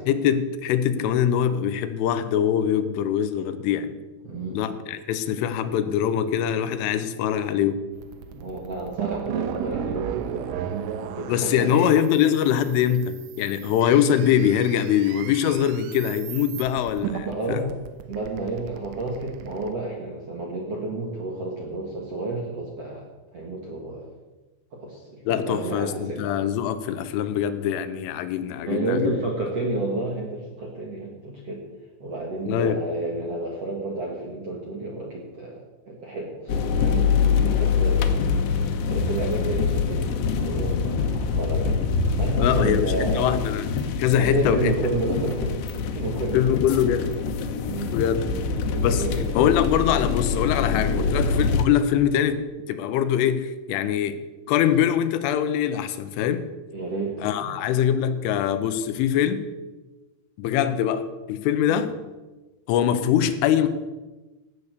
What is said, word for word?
حتة حتة كمان إن هو يبقى بيحب واحدة وهو بيكبر ويصغر دي يعني. مم. لا يعني تحس إن فيها حبة دراما كده، الواحد عايز يتفرج عليهم. هو فعلا صح. بس يعني هو هيفضل يصغر لحد إمتى؟ يعني هو هيوصل بيبي، هيرجع بيبي، مفيش أصغر من كده، هيموت بقى ولا ما يعني خلاص، فاهم؟ ما انت انت ما خلاص كده، ما هو بقى احنا مثلا لما بنكبر بنموت، هو خلاص لما يوصل صغير خلاص بقى هيموت هو، خلاص لا تحفة يا العمر اسطى، أنت انسان. ذوقك في الأفلام بجد يعني عاجبني عاجبني والله أوي. فكرتني، والله انت اللي فكرتني، يعني مش مشكلة. وبعدين لا آه، يعني انا بتفرج برضه على الفيلم انت قلته لي، هو اكيد آه، هيبقى حلو، خصوصا كمان ان في ناس ربنا يعمل زي يوسف كده، الموضوع هتفرج عليه. عارف لا، هي اصلا مش حتة آه، واحدة، أنا كذا حتة الفيلم وحتة. الفيلم كله كده، الفيلم كله الفيلم كده. كله جامد بجد. بس لكن هقول لك برضو على، بص هقول لك على حاجه، قلت لك فيلم، هقول لك فيلم تاني تبقى برضو ايه يعني، قارن بينه وانت تعالى قول لي ايه الاحسن، فاهم؟ يا ريت. آه عايز اجيب لك، آه بص في فيلم بجد بقى، الفيلم ده هو ما فيهوش اي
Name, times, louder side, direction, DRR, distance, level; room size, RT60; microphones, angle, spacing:
voice 1, 0.1-4.0 4.5-7.8 11.3-17.7 25.3-29.2 32.5-32.8 42.4-43.7 44.0-44.7 46.3-47.1 47.9-48.3 48.8-49.1 49.4-54.2 54.5-56.5 57.2-59.4 60.4-61.9 62.7-63.7, left 9 dB, 90° left, 11 dB, 3.4 m, -23 dB
voice 2, 4.2-4.6 8.3-10.6 11.1-12.0 17.2-17.7 18.1-23.1 23.3-24.1 24.7-26.3 28.5-31.7 32.0-38.1 38.9-41.9 42.1-43.4 44.2-46.4 47.7-47.9 48.3-48.4 48.7-49.3 50.9-51.2 56.7-57.6 61.7-61.8, right 2 dB, 55° right, -2 dB, 1.8 m, -30 dB
sound 1, 8.0-19.7, right 9 dB, 85° right, 3.2 m, -35 dB
sound 2, 36.5-51.7, left 5 dB, 75° left, 3.1 m, -25 dB
16.5 x 8.6 x 6.7 m, 1.2 s
omnidirectional pair, 5.5 m